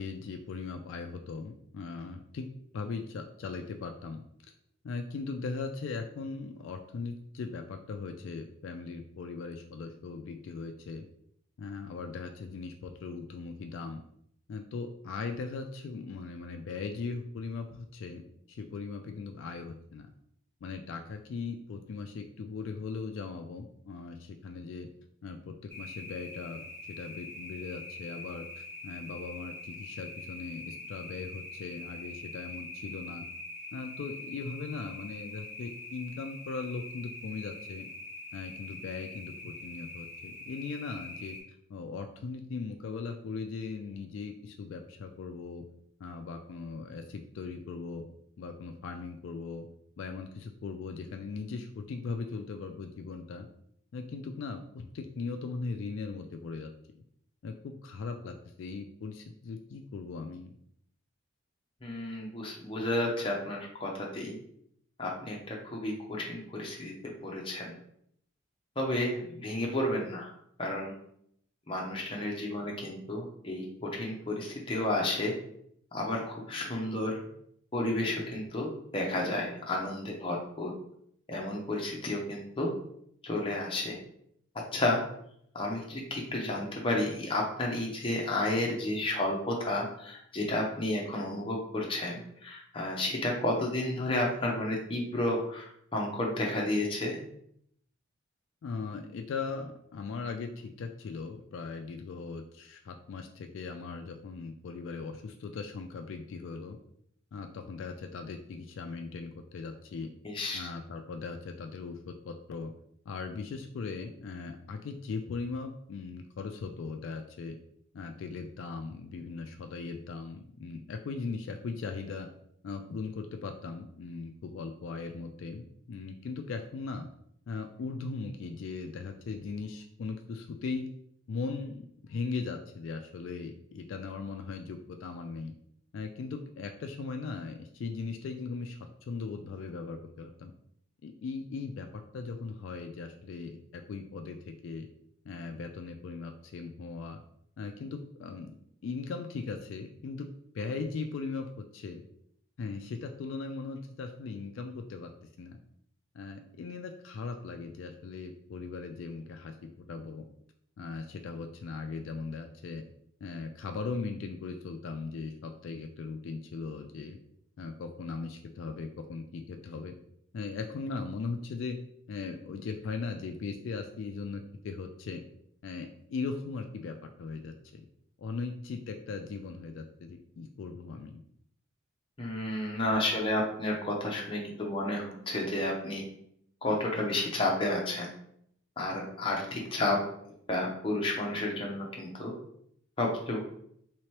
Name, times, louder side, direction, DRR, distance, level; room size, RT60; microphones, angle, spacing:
voice 1, 0.0-2.5 2.7-4.2 4.8-11.1 11.6-14.0 14.5-18.2 18.5-20.1 20.6-24.9 25.2-33.3 33.7-37.9 38.3-41.4 41.7-45.6 46.0-48.1 48.4-49.7 50.0-53.5 53.9-56.7 57.4-60.5 98.6-106.8 107.3-110.1 110.5-112.7 113.1-117.6 117.9-122.3 122.6-127.1 127.5-130.9 131.3-135.5 135.9-140.5 141.0-144.4 144.6-144.9 145.3-147.2 147.6-148.5 148.8-150.3 150.5-152.0 152.6-155.1 155.4-155.6 156.1-160.2 160.8-162.8 163.2-167.2 167.6-169.9 170.3-171.8 172.1-175.2 175.6-177.8 178.2-181.2, left 4 dB, 70° left, 5 dB, 0.3 m, -39 dB
sound 1, 25.7-41.4, left 2 dB, 30° right, 1.2 m, -44 dB
voice 2, 61.8-64.4 65.0-66.9 67.2-67.7 68.8-70.3 70.6-70.9 71.7-75.3 75.9-77.2 77.7-80.7 81.3-82.7 83.2-84.0 84.7-85.0 85.5-97.2 110.2-110.6 182.2-186.0 186.6-188.1 188.8-190.0 190.5-192.3 193.0-193.4, left 1 dB, 25° left, -1 dB, 0.7 m, -31 dB
3.3 x 2.9 x 3.2 m, 0.70 s
head